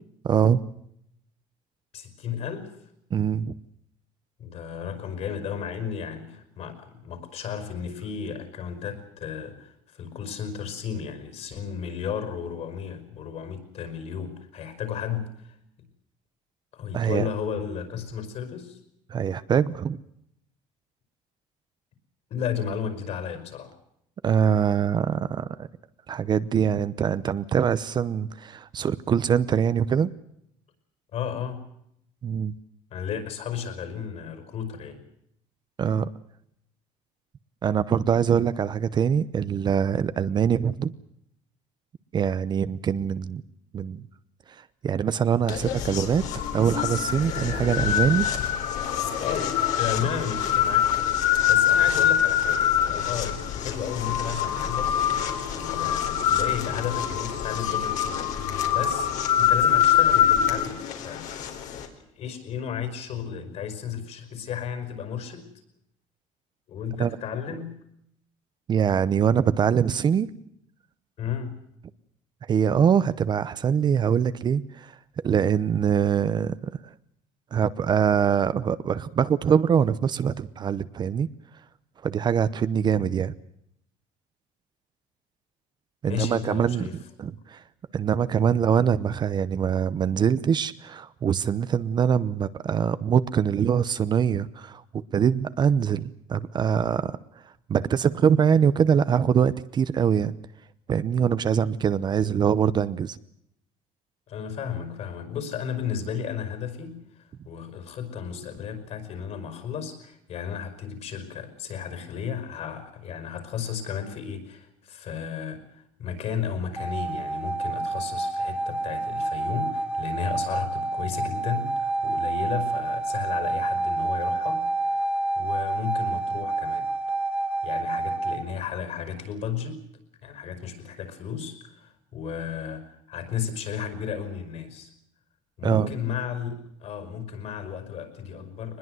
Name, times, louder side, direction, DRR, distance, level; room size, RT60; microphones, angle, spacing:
voice 1, 0.2-0.6 3.1-3.5 16.9-17.2 19.1-20.0 24.2-25.7 26.1-30.1 32.2-32.5 35.8-36.1 37.6-40.9 42.1-43.4 43.7-44.1 44.5-48.3 67.0-67.1 68.7-70.3 72.5-74.9 75.2-76.5 77.5-81.3 82.0-83.3 86.0-86.9 87.2-87.6 87.9-97.2 97.7-100.3 100.9-103.2 135.6-135.9, right 7 dB, 35° right, 15 dB, 0.8 m, -23 dB
voice 2, 1.9-2.7 4.4-15.6 16.7-18.8 22.3-23.8 31.1-31.6 32.9-35.0 49.2-61.2 61.7-65.5 66.7-67.7 71.2-71.6 86.0-86.9 104.3-126.9 127.6-129.9 130.2-134.9 135.6-136.5 136.8-138.8, left 7 dB, 55° left, 9 dB, 5.4 m, -34 dB
sound 1, 45.5-61.9, left 10 dB, 70° left, 4.3 m, -24 dB
sound 2, 116.8-128.4, right 2 dB, 10° right, 1.5 m, -28 dB
22.5 x 20.5 x 7.8 m, 0.74 s
cardioid pair, 145°, 13 cm